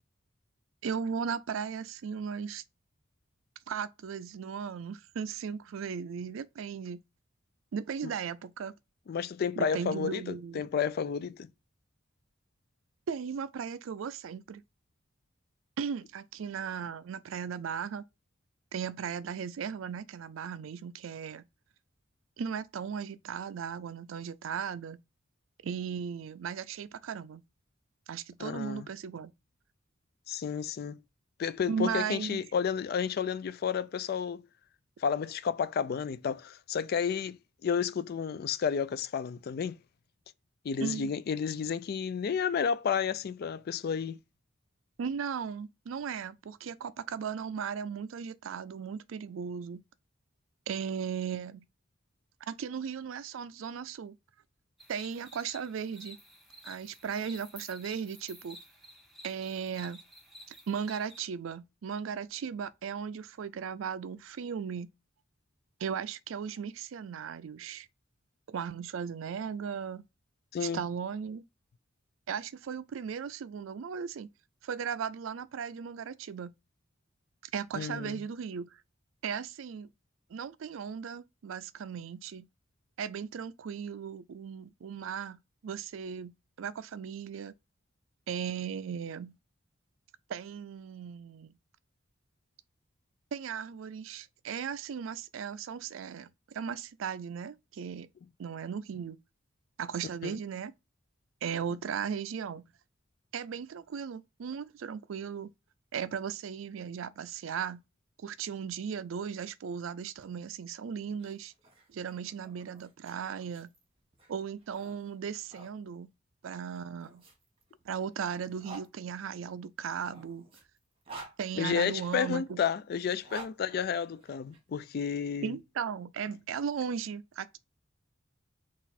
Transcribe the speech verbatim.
Eu vou na praia assim umas quatro vezes no ano, cinco vezes, depende. Depende da época. Mas tu tem praia Depende favorita? do... Tem praia favorita? Tem uma praia que eu vou sempre. Aqui na, na Praia da Barra. Tem a Praia da Reserva, né? Que é na Barra mesmo, que é... não é tão agitada, a água não é tão agitada. E... Mas é cheio pra caramba. Acho que todo mundo Ah, pensa igual. sim, sim. Pe- pe- Porque a gente Mas... olhando, a gente olhando de fora, o pessoal fala muito de Copacabana e tal. Só que aí eu escuto uns cariocas falando também. E eles hum, dizem, eles dizem que nem é a melhor praia assim pra pessoa ir. Não, não é. Porque Copacabana, o mar é muito agitado, muito perigoso. É... Aqui no Rio não é só Zona Sul. Tem a Costa Verde. As praias da Costa Verde, tipo, é Mangaratiba. Mangaratiba é onde foi gravado um filme, eu acho que é Os Mercenários, com Arnold Schwarzenegger, Sim. Stallone. Eu acho que foi o primeiro ou o segundo, alguma coisa assim. Foi gravado lá na praia de Mangaratiba. É a Costa Verde Hum, do Rio. É assim, não tem onda, basicamente. É bem tranquilo. O, o mar, você vai com a família. É, tem, tem árvores. É assim, uma, é, são, é, é uma cidade, né? Que não é no Rio. A Costa uhum. Verde, né? É outra região. É bem tranquilo, muito tranquilo. É para você ir viajar, passear, curtir um dia, dois. As pousadas também, assim, são lindas. Geralmente na beira da praia. Ou então descendo para para outra área do Rio, tem Arraial do Cabo, tem Eu já ia te Araruama. que- perguntar, eu já ia te perguntar de Arraial do Cabo, porque Então, é, é longe. Aqui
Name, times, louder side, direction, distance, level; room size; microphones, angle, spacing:
voice 1, 0.8-2.6 3.7-7.0 7.7-8.7 9.6-10.6 13.1-14.6 15.8-18.0 18.7-21.4 22.4-25.0 25.6-27.4 28.1-29.3 31.7-32.4 40.8-41.1 45.0-49.8 50.7-51.7 52.5-54.2 54.9-56.2 56.6-58.6 59.2-60.0 60.7-64.9 65.8-67.9 68.5-70.0 70.6-71.4 72.3-74.3 74.6-76.5 77.5-78.8 79.2-79.9 80.3-82.5 83.0-87.5 88.3-89.4 90.3-91.6 93.3-98.1 98.4-99.2 99.8-100.7 101.4-102.6 103.3-105.5 105.9-107.8 108.2-111.5 111.9-113.7 114.3-116.1 116.4-117.2 117.9-120.5 121.4-122.6 125.4-127.6, right 7 dB, 80° right, 0.4 m, -37 dB
voice 2, 9.1-11.5 28.4-28.9 30.3-31.0 31.4-34.4 35.0-37.4 37.6-39.8 40.6-44.2 70.5-70.8 77.7-78.2 100.2-100.4 121.6-125.5, left 7 dB, 50° left, 0.3 m, -31 dB
sound 1, 54.8-61.2, equal, ahead, 1.1 m, -51 dB
sound 2, 111.1-115.7 116.7-118.9 119.8-122.2 123.0-124.6, right 3 dB, 30° right, 1.4 m, -51 dB
4.1 x 2.5 x 4.1 m
head